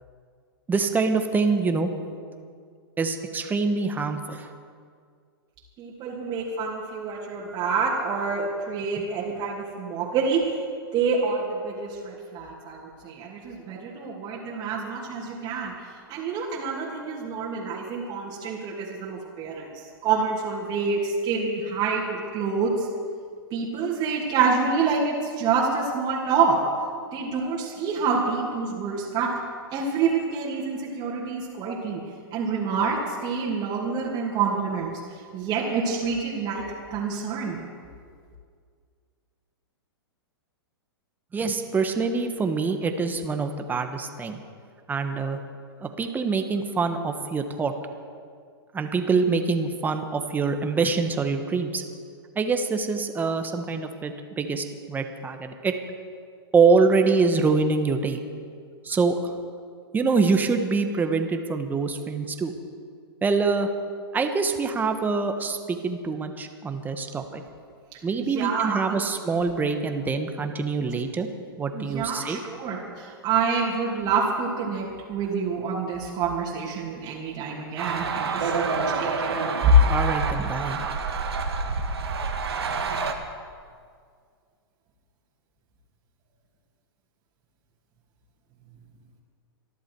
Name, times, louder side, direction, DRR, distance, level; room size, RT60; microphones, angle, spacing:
voice 1, 0.7-1.9 3.0-4.5 9.0-9.1 41.3-44.4 44.9-45.4 45.8-47.7 48.7-51.8 52.3-55.7 56.5-58.2 58.8-59.3 59.9-62.5 63.2-63.7 64.1-67.4 68.0-71.3 71.6-72.4 79.9-80.8, right 4 dB, 15° right, 6 dB, 1.4 m, -25 dB
voice 2, 5.8-10.4 10.9-15.7 16.1-19.7 20.0-22.9 23.5-26.6 27.1-29.3 29.7-32.0 32.3-34.9 35.3-36.6 36.9-37.6 68.2-69.0 71.7-79.7, right 5 dB, 30° right, -4 dB, 2.7 m, -27 dB
sound 1, 77.8-83.1, right 4 dB, 80° right, 1.9 m, -28 dB
25.5 x 11.5 x 4.8 m, 2.1 s
hypercardioid pair, 115°, 13 cm